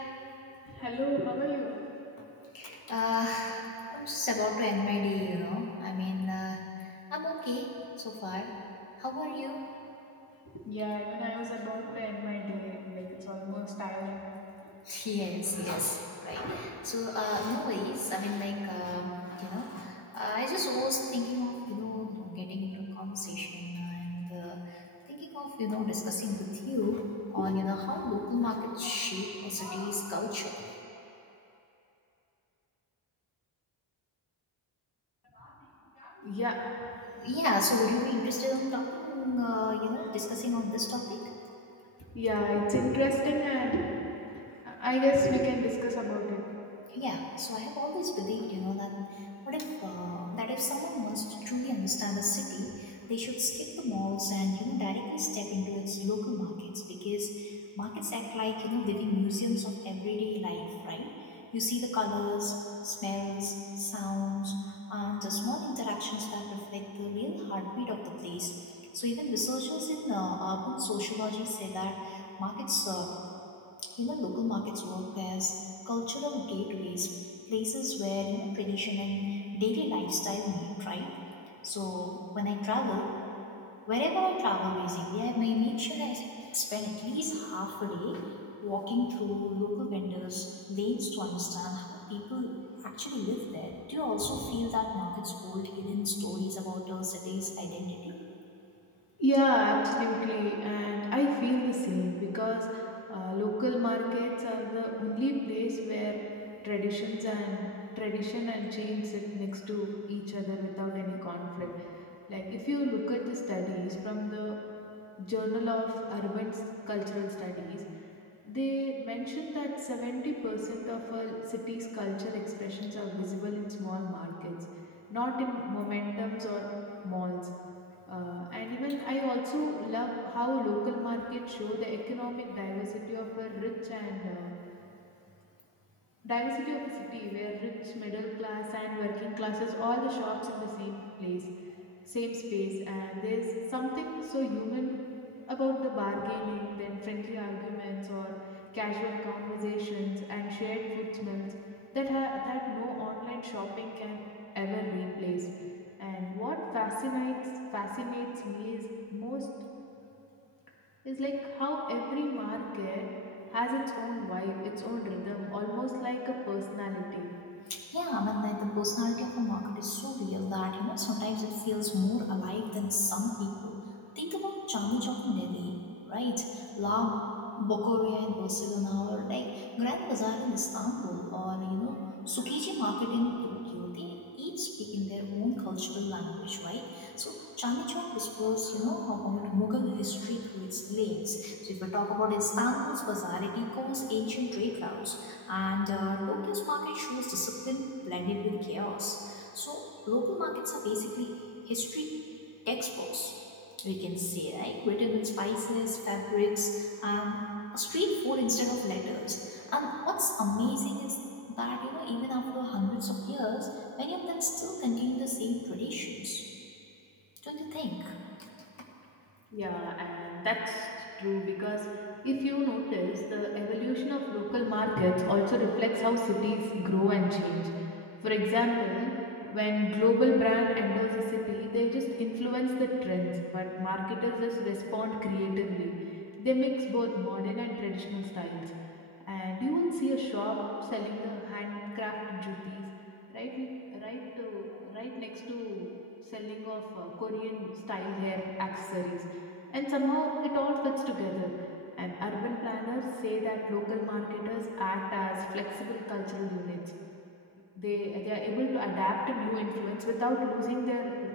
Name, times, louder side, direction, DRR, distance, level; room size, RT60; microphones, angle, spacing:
voice 1, 0.7-1.8 10.7-14.2 16.4-16.6 27.4-27.5 28.9-29.0 29.6-30.0 35.4-35.6 35.9-36.6 40.2-40.3 42.1-43.9 44.3-46.4 91.6-91.8 99.2-102.8 103.1-106.2 106.6-107.7 108.0-111.7 112.3-114.6 115.2-116.5 116.9-117.8 118.4-124.6 125.1-126.7 127.0-127.4 128.1-134.5 136.2-136.8 137.1-141.4 142.1-143.5 143.7-145.0 145.5-148.4 148.7-151.5 151.9-154.2 154.5-155.4 156.0-157.3 157.7-158.8 159.1-159.5 161.0-163.0 163.5-167.3 219.5-220.9 221.2-221.8 222.2-227.9 228.2-229.1 229.4-235.9 236.4-238.6 239.3-242.8 243.3-245.9 246.3-249.4 249.7-251.5 252.0-256.8 257.8-261.3, left 1 dB, 45° left, -2 dB, 2.1 m, -32 dB
voice 2, 2.5-8.5 9.0-9.6 12.6-12.7 14.8-27.1 27.3-30.6 37.1-41.2 46.9-56.5 56.9-62.6 62.8-68.5 68.9-73.1 73.8-75.5 75.8-77.1 77.5-81.1 81.6-83.1 83.9-86.2 86.5-88.3 88.6-92.5 92.8-98.2 111.6-111.7 167.7-173.7 174.2-175.7 176.1-177.2 177.5-202.1 202.7-203.3 203.8-211.2 211.5-216.5 217.4-218.5, left 3 dB, 85° left, 0 dB, 1.6 m, -33 dB
16.5 x 10.5 x 3.4 m, 3.0 s
cardioid pair, 70°, 50 cm